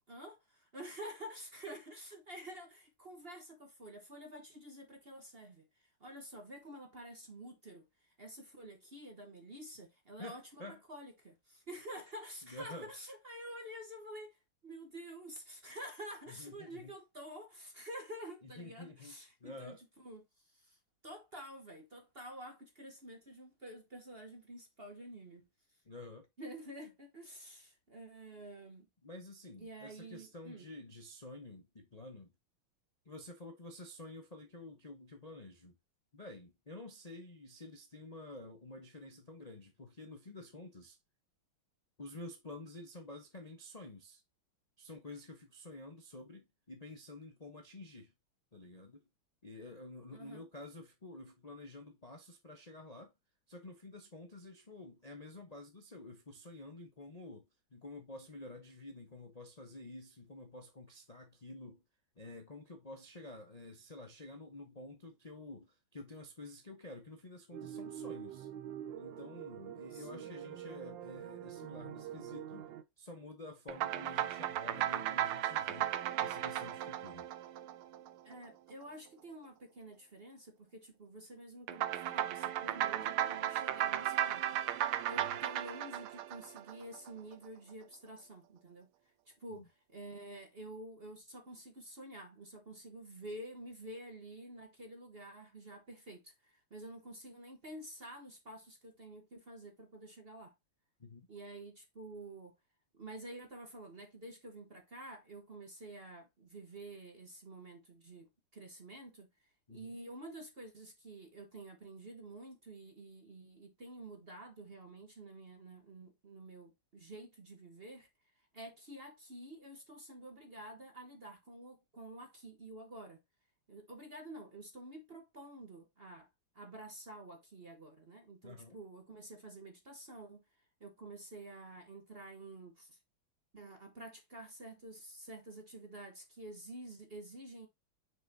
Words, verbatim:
Hã? É, conversa com a folha. A folha vai te dizer para que ela serve. Olha só, vê como ela parece um útero. Essa folha aqui é da Melissa, ela é ótima pra cólica. Aí eu olhei assim e falei, meu Deus, onde é que eu tô? Tá ligado? Então, tipo, total, velho, total arco de crescimento de um personagem principal de anime. Uhum. é... Mas assim, essa aí... questão hum. de, de sonho e plano, você falou que você sonha e eu falei que eu, que eu, que eu planejo. Bem, eu não sei se eles têm uma, uma diferença tão grande, porque no fim das contas, os meus planos eles são basicamente sonhos. São coisas que eu fico sonhando sobre e pensando em como atingir, tá ligado? E no, no uhum. meu caso, eu fico, eu fico planejando passos para chegar lá, só que no fim das contas é, tipo, é a mesma base do seu. Eu fico sonhando em como, em como eu posso melhorar de vida, em como eu posso fazer isso, em como eu posso conquistar aquilo. É, como que eu posso chegar, é, sei lá, chegar no, no ponto que eu, que eu tenho as coisas que eu quero, que no fim das contas são sonhos. Então, eu acho que a gente é, é, é similar nesse quesito, só muda a forma como a gente aborda é, eu acho que tem uma pequena diferença, porque, tipo, você mesmo você de conseguir esse nível de abstração, entendeu? Tipo, é, eu, eu só consigo sonhar, eu só consigo ver, me ver ali naquele lugar já perfeito. Mas eu não consigo nem pensar nos passos que eu tenho que fazer para poder chegar lá. Uhum. E aí, tipo... Mas aí eu tava falando, né, que desde que eu vim pra cá, eu comecei a viver esse momento de crescimento. Uhum. E uma das coisas que eu tenho aprendido muito e, e, e tenho mudado realmente na minha, na, no meu jeito de viver... é que aqui eu estou sendo obrigada a lidar com o, com o aqui e o agora. Eu, obrigada não, eu estou me propondo a abraçar o aqui e agora, né? Então, uhum. tipo, eu comecei a fazer meditação, eu comecei a entrar em... a, a praticar certos, certas atividades que exige, exigem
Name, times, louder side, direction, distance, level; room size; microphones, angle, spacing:
voice 1, 0.1-25.5 26.4-28.9 29.6-30.7 50.1-50.4 69.9-70.3 78.2-84.4 85.1-88.9 89.2-100.5 101.3-102.5 102.9-118.1 118.5-123.2 123.7-126.3 126.5-130.4 130.8-133.0 133.5-137.7, right 1 dB, 35° right, 1.1 m, -49 dB
voice 2, 10.2-10.8 12.4-12.9 16.3-16.9 18.4-19.1 19.4-19.8 25.8-26.3 29.0-32.3 33.0-35.7 36.1-41.0 42.0-44.2 44.8-48.1 48.5-49.1 49.4-53.1 53.5-61.8 62.2-68.5 69.0-72.7 73.0-77.3 85.2-85.4 89.5-89.7 101.0-101.3 109.7-109.9 128.4-128.8, left 2 dB, 30° left, 0.8 m, -50 dB
sound 1, 67.5-72.8, right 10 dB, 70° right, 1.4 m, -45 dB
sound 2, 73.7-78.3 81.7-87.1, right 12 dB, 85° right, 1.6 m, -35 dB
6.3 x 5.9 x 2.7 m
omnidirectional pair, 2.3 m